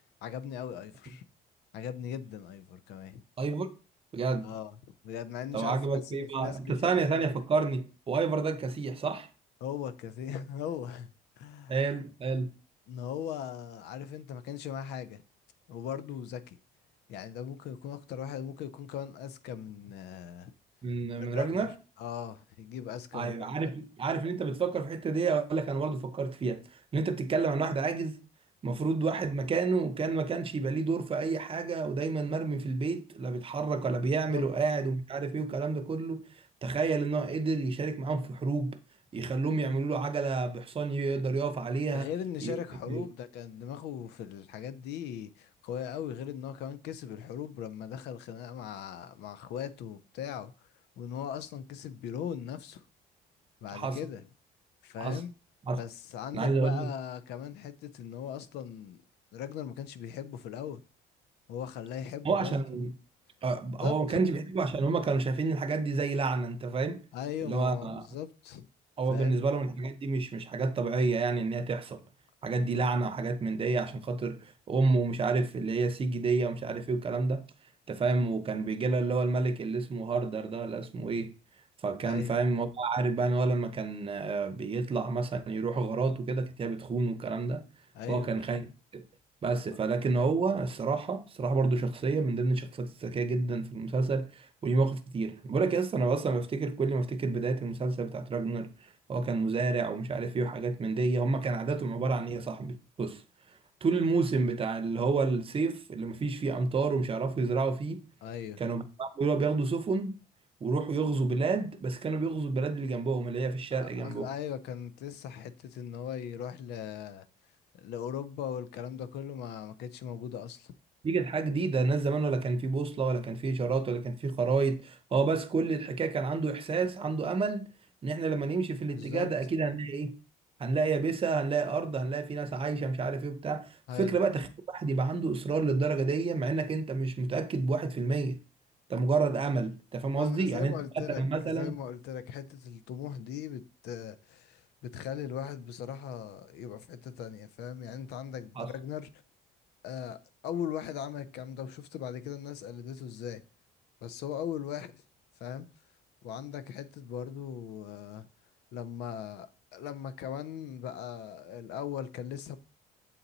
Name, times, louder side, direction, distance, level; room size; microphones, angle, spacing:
voice 1, 0.2-1.2 1.7-3.2 4.4-4.7 5.0-7.4 9.6-11.1 11.4-11.8 12.9-15.2 15.7-16.6 17.1-20.5 21.2-21.7 22.0-23.5 34.3-34.5 41.9-50.5 51.0-52.8 53.6-54.2 54.8-55.3 55.7-59.0 59.3-60.8 61.5-62.6 63.8-64.2 67.1-68.7 69.1-69.4 82.0-82.4 87.9-88.6 108.2-108.6 113.7-117.3 117.7-120.7 128.9-129.3 133.9-134.2 140.2-149.1 149.8-153.4 154.0-155.0 155.4-155.7 156.2-158.3 158.7-162.6, left 9 dB, 80° left, 0.7 m, -39 dB
voice 2, 3.4-3.7 4.1-4.5 5.5-9.3 11.7-12.5 20.8-21.7 23.1-26.6 26.9-28.2 28.6-36.3 36.6-38.8 39.1-42.1 42.4-42.5 42.9-43.0 53.7-54.0 55.0-55.2 55.7-55.8 56.3-56.9 62.2-62.9 63.4-67.0 67.4-68.1 69.0-72.0 72.4-77.4 77.9-81.3 81.8-87.6 88.1-88.6 88.9-89.0 89.4-98.7 99.1-103.2 103.8-108.0 108.6-110.2 110.6-114.3 121.0-127.7 128.0-130.2 130.6-138.4 138.9-140.8 141.2-141.7 148.6-148.7, right 4 dB, 35° right, 0.8 m, -29 dB
7.5 x 4.0 x 4.1 m
cardioid pair, 110°, 17 cm